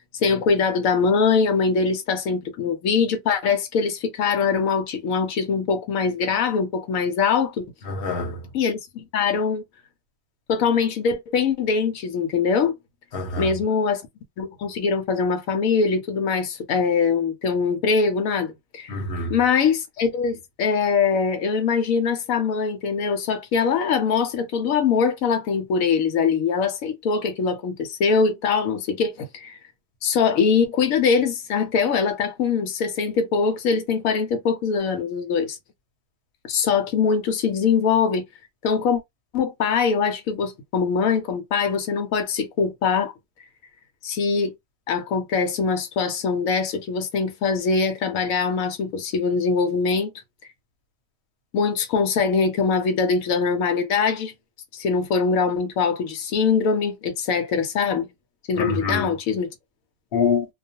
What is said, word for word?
sem o cuidado da mãe, a mãe dele está sempre no vídeo, parece que eles ficaram, era um, auti- um autismo um pouco mais grave, um pouco mais alto, Aham, e eles ficaram totalmente dependentes, entendeu? aham. Mesmo assim, não conseguiram fazer uma família e tudo mais, é, um- ter um emprego, nada. Uhum. Mas eles, é, eu imagino essa mãe, entendeu? Só que ela mostra todo o amor que ela tem por eles ali. Ela aceitou que aquilo aconteceu e tal, não sei o quê. Só, e cuida deles até ela tá com sessenta e poucos, eles têm quarenta e poucos anos, os dois. Só que muito se desenvolve. Então, como, como pai, eu acho que você, como mãe, como pai, você não pode se culpar se acontece uma situação dessa. O que você tem que fazer é trabalhar o máximo possível no desenvolvimento. Muitos conseguem aí ter uma vida dentro da normalidade, se não for um grau muito alto de síndrome, etc, sabe? Síndrome de Down, Uhum. autismo, O,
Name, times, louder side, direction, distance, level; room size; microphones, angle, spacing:
voice 1, 0.1-7.7 8.5-9.6 10.5-12.8 13.4-14.0 14.4-19.0 19.3-29.6 30.0-35.6 36.5-38.2 38.6-39.0 39.3-43.1 44.0-44.5 44.9-50.1 51.5-54.3 54.7-58.1 58.5-59.5, left 5 dB, 85° left, 1.0 m, -22 dB
voice 2, 7.9-8.5 13.1-13.5 18.9-19.4 58.5-59.1 60.1-60.5, left 4 dB, 50° left, 1.0 m, -25 dB
2.3 x 2.3 x 2.7 m
omnidirectional pair, 1.4 m